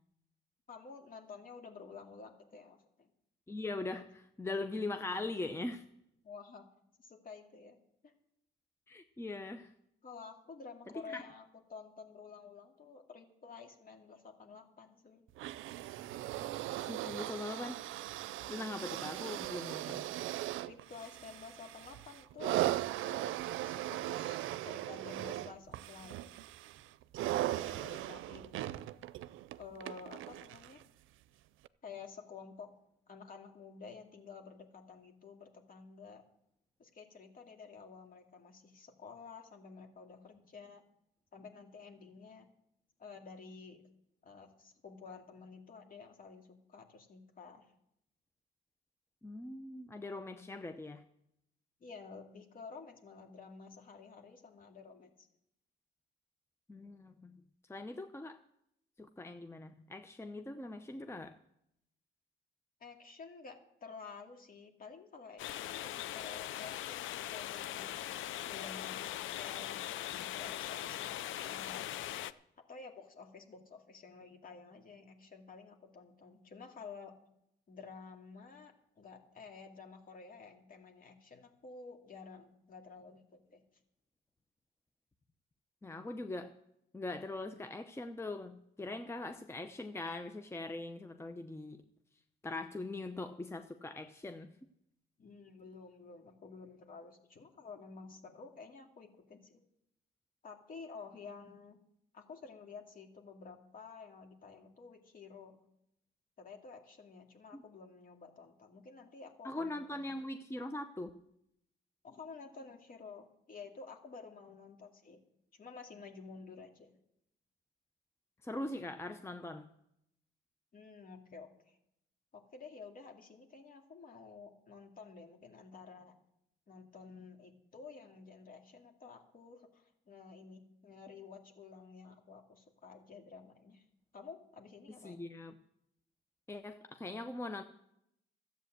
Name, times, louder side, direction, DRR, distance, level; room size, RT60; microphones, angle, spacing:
voice 1, 0.7-3.1 6.2-6.6 7.0-7.8 8.0-8.1 10.0-15.2 20.7-26.2 27.5-28.8 29.6-30.8 31.8-32.7 33.1-36.2 36.8-40.8 41.3-42.5 43.0-43.8 44.2-47.7 51.8-55.3 62.8-67.9 68.4-71.9 72.7-77.1 77.7-83.6 95.2-99.6 100.4-101.8 102.1-105.6 106.4-110.3 112.0-115.2 115.5-116.9 120.7-121.8 122.3-126.1 126.7-133.8 134.1-135.2, left 5 dB, 45° left, 3 dB, 2.3 m, -51 dB
voice 2, 3.5-5.8 8.9-9.7 10.9-11.2 16.8-17.8 18.5-20.1 49.2-51.0 56.7-57.4 57.7-58.4 59.0-61.4 85.8-86.5 86.9-91.8 92.4-94.5 107.5-107.6 109.4-111.2 118.4-119.7 135.0-135.6 136.5-137.6, left 2 dB, 15° left, 8 dB, 0.7 m, -41 dB
sound 1, 15.4-30.8 31.6-31.7, right 15 dB, 85° right, 0.5 m, -38 dB
sound 2, 65.4-72.3, left 13 dB, 80° left, 0.5 m, -40 dB
13.0 x 8.2 x 7.9 m, 0.78 s
cardioid pair, 90°, 20 cm